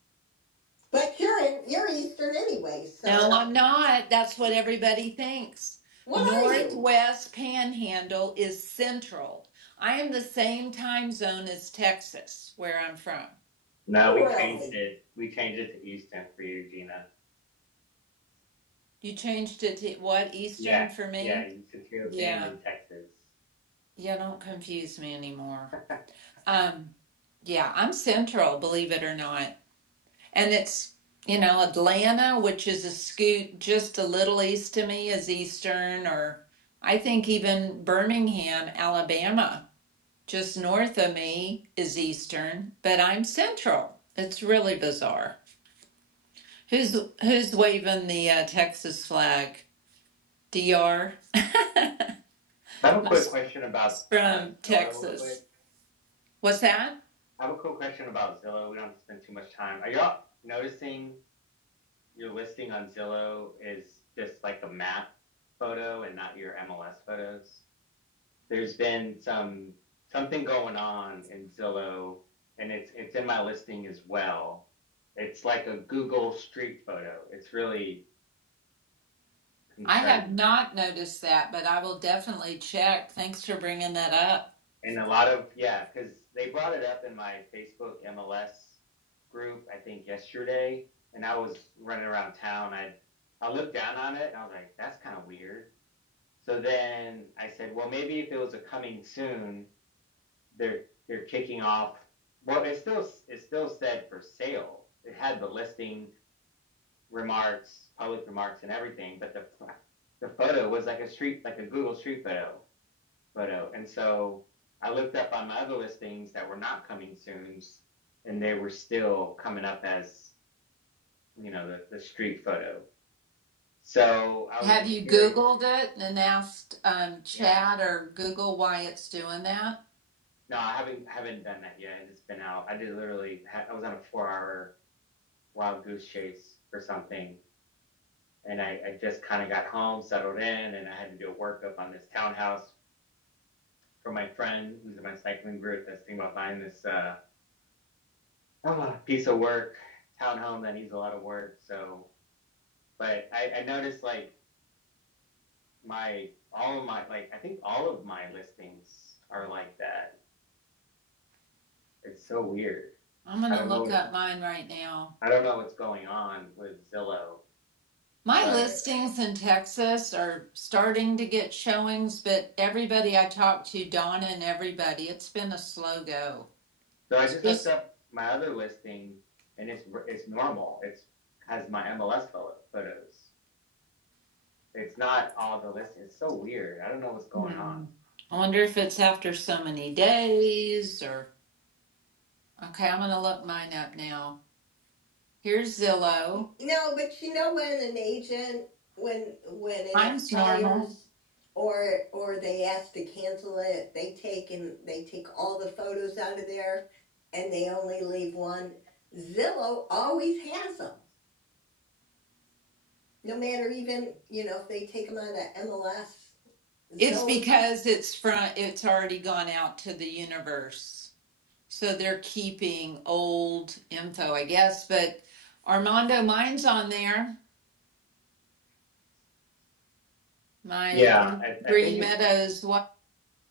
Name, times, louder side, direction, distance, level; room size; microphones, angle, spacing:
voice 1, 0.9-3.3 6.1-6.7 14.1-14.7 196.6-198.6 199.0-200.1 200.3-200.8 201.5-206.8 207.3-208.7 209.1-210.9 213.2-216.2 216.9-217.4, left 1 dB, 50° left, 1.0 m, -30 dB
voice 2, 3.1-5.7 6.2-13.3 19.0-21.4 22.0-22.5 24.0-25.7 26.5-26.9 27.4-29.5 30.3-30.9 31.3-36.4 36.8-39.6 40.3-45.3 46.5-49.5 50.5-52.1 52.7-52.8 54.1-55.2 56.4-57.0 79.8-84.4 124.6-129.8 163.3-165.1 168.3-176.4 177.4-177.6 187.3-187.9 188.3-191.3 192.6-194.3 195.4-196.5 199.9-200.9 217.0-221.1 221.7-227.4 230.6-231.4 231.7-232.8, right 5 dB, 50° right, 0.4 m, -26 dB
voice 3, 13.9-14.9 15.2-17.0 20.6-20.9 21.2-23.1 25.9-26.0 52.8-53.9 54.2-55.3 57.4-60.2 60.4-61.1 62.2-63.8 64.2-65.0 65.6-67.4 68.5-69.7 70.1-72.2 72.6-74.6 75.2-78.0 79.8-80.2 84.8-86.1 86.3-88.5 89.3-90.8 91.1-92.9 93.4-95.6 96.5-99.6 100.6-100.8 101.1-101.9 102.4-104.8 105.0-106.1 107.1-109.7 110.2-112.6 113.3-114.4 114.8-117.7 118.2-120.1 121.4-122.8 123.9-124.7 125.1-125.3 127.4-127.5 130.5-134.7 135.5-136.3 136.7-137.3 138.4-142.6 144.0-147.2 148.6-152.0 153.0-154.2 155.8-160.1 162.0-162.9 163.5-163.9 165.2-167.4 168.4-168.8 177.1-177.8 178.1-179.1 179.6-180.9 181.5-183.0 184.7-187.8 230.9-232.0, left 3 dB, 75° left, 0.7 m, -31 dB
3.0 x 2.0 x 2.5 m
head